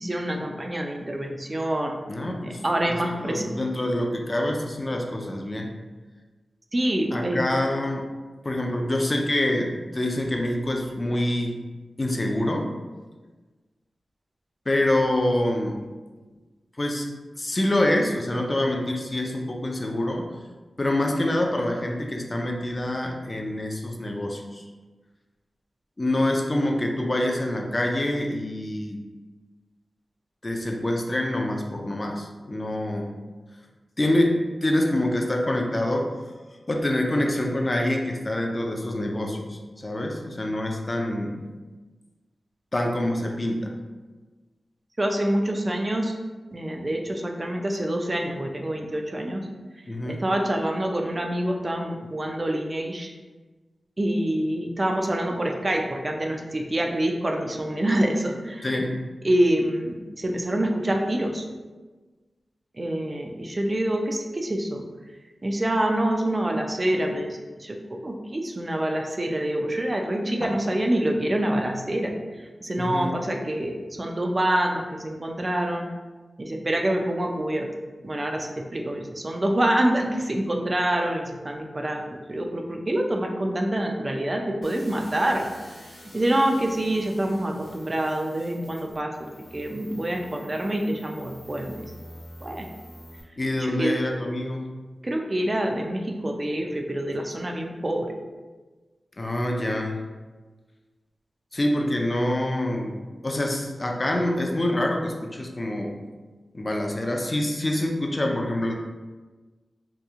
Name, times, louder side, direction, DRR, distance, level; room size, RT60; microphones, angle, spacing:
voice 1, 0.0-2.0 2.6-3.5 6.7-7.4 45.0-46.1 46.5-49.4 50.1-53.1 54.0-58.7 59.2-61.4 62.7-64.8 65.4-75.9 76.4-77.7 78.0-82.0 82.3-85.5 85.8-85.9 86.1-89.1 89.5-91.9 92.4-92.7 93.8-94.0 95.0-98.2, right 1 dB, 35° right, 2 dB, 0.4 m, -26 dB
voice 2, 2.1-5.7 7.1-8.1 8.4-11.6 12.0-12.7 14.7-15.8 16.8-17.1 17.4-20.4 20.8-24.6 26.0-29.0 30.4-33.2 34.0-36.1 36.7-41.5 42.7-43.8 49.9-50.2 58.6-59.0 70.4-70.6 72.8-73.2 93.4-94.7 99.2-100.0 101.5-106.0 106.5-108.7, left 1 dB, 35° left, 2 dB, 0.5 m, -26 dB
sound 1, 84.6-93.2, equal, 70° left, 1.0 m, -47 dB
2.9 x 2.4 x 3.5 m, 1.3 s
cardioid pair, 55°, 0 cm